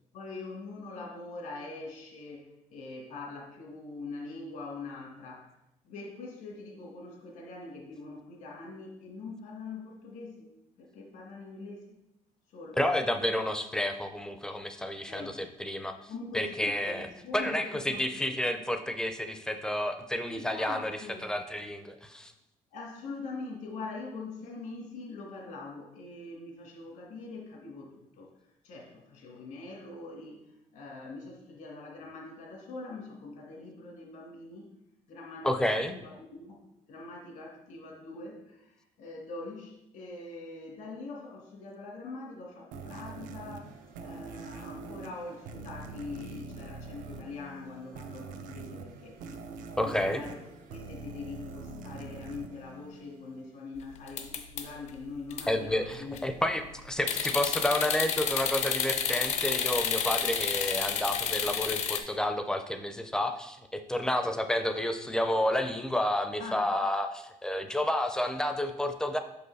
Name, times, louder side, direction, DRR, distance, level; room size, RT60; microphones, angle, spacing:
voice 1, 0.1-5.5 5.8-10.5 10.8-12.0 12.5-12.8 15.1-15.4 16.1-18.4 20.3-21.3 22.7-28.3 28.6-30.4 30.7-34.7 35.1-49.2 49.8-56.1 56.9-57.1 66.4-66.7, left 3 dB, 70° left, 0 dB, 1.8 m, -43 dB
voice 2, 12.8-15.9 16.3-17.1 17.3-22.3 35.4-36.0 49.8-50.2 55.5-69.2, left 1 dB, 5° left, 7 dB, 0.5 m, -30 dB
sound 1, 42.7-53.5, right 4 dB, 80° right, 0.7 m, -44 dB
windup dino fast, 54.1-54.9 55.3-55.4 55.9-56.3 57.1-62.0, left 7 dB, 55° left, 0.7 m, -30 dB
6.0 x 5.5 x 4.0 m, 0.87 s
cardioid pair, 145°, 13 cm